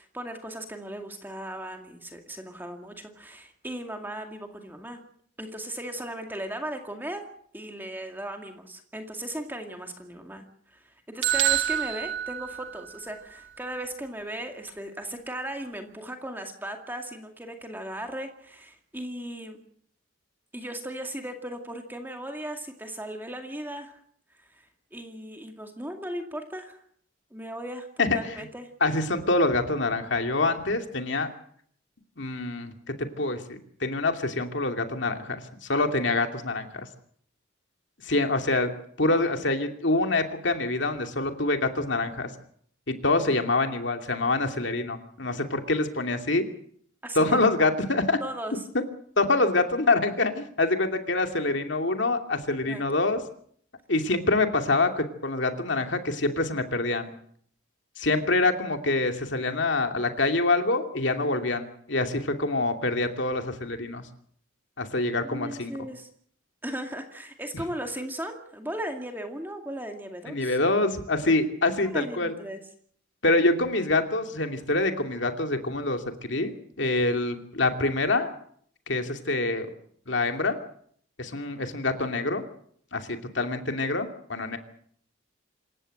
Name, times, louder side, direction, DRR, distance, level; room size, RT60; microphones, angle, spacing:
voice 1, 0.0-5.0 5.4-7.2 7.5-19.6 20.5-24.0 24.4-26.8 27.3-28.7 47.0-47.4 48.2-48.6 52.7-52.8 65.2-66.1 66.6-70.6 71.9-72.6, right 1 dB, 10° right, 4 dB, 2.2 m, -37 dB
sound 1, 11.2-13.2, right 11 dB, 65° right, 1.2 m, -27 dB
voice 2, 28.8-31.3 32.2-35.4 35.6-36.9 38.0-38.7 39.0-42.3 42.9-46.4 47.1-48.2 49.2-53.2 53.9-57.1 58.0-64.0 64.8-65.7 70.3-72.3 73.2-76.5 76.8-78.3 78.9-79.7 80.1-80.6 81.2-82.4 82.9-84.6, left 2 dB, 60° left, 5 dB, 2.6 m, -26 dB
27.0 x 15.0 x 7.8 m, 0.63 s
head